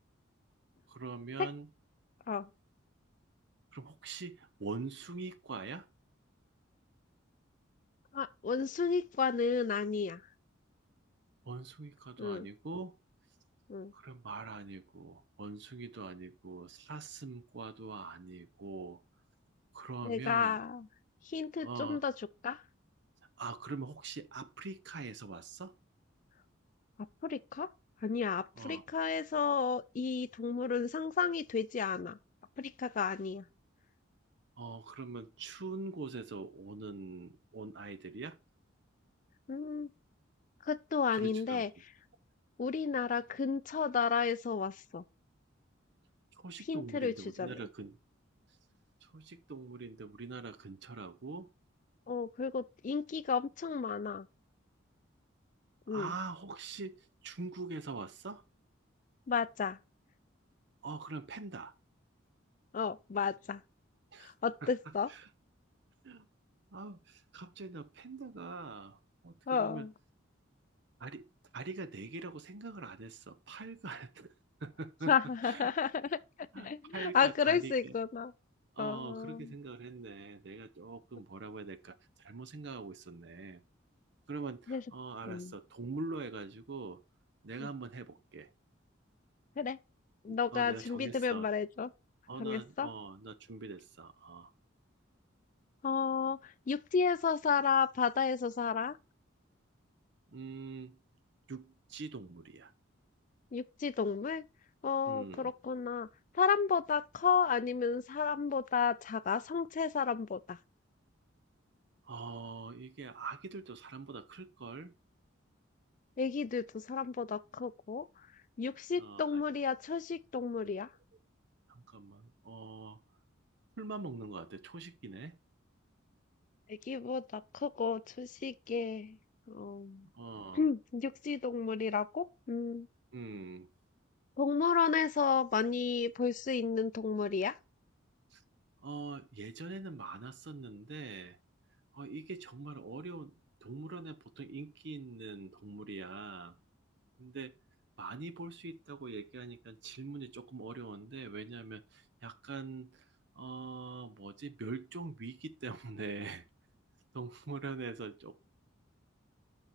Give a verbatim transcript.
색, 그러면 어, 그럼 혹시 원숭이과야? 아, 원숭이과는 아니야. 원숭이과도 응, 아니고 응, 그럼 말 아니고 원숭이도 아니고 사슴과도 아니고 그러면 내가 힌트 좀 어, 더 줄까? 아 그러면 혹시 아프리카에서 왔어? 아프리카? 아니야, 어, 아프리카에서 이 동물은 상상이 되지 않아. 아프리카가 아니야. 어 그러면 추운 곳에서 오는 온 아이들이야? 음, 그것도 그렇지도 아닌데, 않고 우리나라 근처 나라에서 왔어. 초식 힌트를 동물인데 주자면. 우리나라 근 초식 동물인데 우리나라 근처라고? 어, 그리고 인기가 엄청 많아. 응, 아 혹시 중국에서 왔어? 맞아. 어 그럼 팬다. 어, 맞아. 어땠어? 아 갑자기 나 팬다가 어떻게 어, 보면 다리 다리가 네 개라고 생각을 안 했어. 팔과 아, 팔과 그럴 수 다리가 있구나. 어 어, 그렇게 생각을 했네. 내가 조금 뭐라고 해야 될까? 잘못 생각하고 있었네. 그러면 그래서, 어 음, 알았어. 동물로 해가지고 내가 음, 한번 해볼게. 그래. 어 너가 내가 준비되면 정했어. 말해줘. 어 나 정했어? 어 나 준비됐어. 어 어, 육지에서 살아, 바다에서 살아? 음 육지 동물이야. 육지 동물? 어, 음 그렇구나. 사람보다 커? 아니면 사람보다 작아? 성체 사람보다. 어 이게 아기들도 사람보다 클걸? 애기들도 사람보다 크고. 육식 어 아, 동물이야, 초식 동물이야? 잠깐만. 어 풀만 먹는 것 같아. 초식이네. 애기보다 크고, 초식에, 어, 어 육지 동물이라고? 음, 음. 동물원에서 많이 볼 수 있는 동물이야? 어 예전에는 많았었는데 어 이게 정말 어려운 동물원에 보통 인기 있는 동물이야. 근데 많이 볼 수 있다고 얘기하니까 질문이 조금 어려운데 왜냐하면 약간 어 뭐지 멸종 위기 때문에 동물원에서 좀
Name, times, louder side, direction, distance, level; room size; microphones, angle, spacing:
voice 1, 0.9-1.7 3.7-5.9 11.5-12.9 13.9-19.0 19.7-20.6 21.6-22.0 23.4-25.7 28.6-28.8 34.6-38.4 41.1-41.6 46.4-48.0 49.0-51.5 55.9-58.4 60.8-61.7 64.1-64.3 64.6-65.3 66.0-66.3 66.7-69.9 71.0-71.3 71.5-74.3 74.6-75.1 75.4-75.7 76.5-77.9 78.8-83.6 84.3-87.0 87.4-88.5 90.3-91.5 92.3-94.5 100.3-101.0 101.5-102.7 105.1-105.5 112.0-114.9 119.0-119.4 121.7-123.0 123.8-125.4 130.1-130.7 133.1-133.7 138.3-138.4 138.8-141.4 141.9-143.3 143.6-146.6 147.2-147.5 148.0-153.0 153.4-156.4 157.1-158.3, right 4 dB, 60° right, 0.7 m, -44 dB
voice 2, 8.1-10.2 12.2-12.5 13.7-13.9 20.0-20.8 21.3-22.1 22.4-22.6 27.2-27.7 28.0-32.2 32.6-33.4 39.5-39.9 40.6-41.7 42.6-45.0 46.7-47.1 47.4-47.5 52.1-54.3 55.9-56.1 59.3-59.8 62.7-63.6 64.2-65.1 69.5-69.9 75.1-76.2 76.6-78.3 78.8-79.5 84.7-84.8 85.3-85.5 89.6-89.8 90.2-91.9 92.4-92.9 95.8-99.0 103.5-104.4 104.8-106.1 106.3-110.6 116.2-118.1 118.6-120.9 126.7-129.2 129.5-130.1 130.5-132.9 134.4-137.6, left 6 dB, 40° left, 0.3 m, -32 dB
6.4 x 6.2 x 4.5 m
head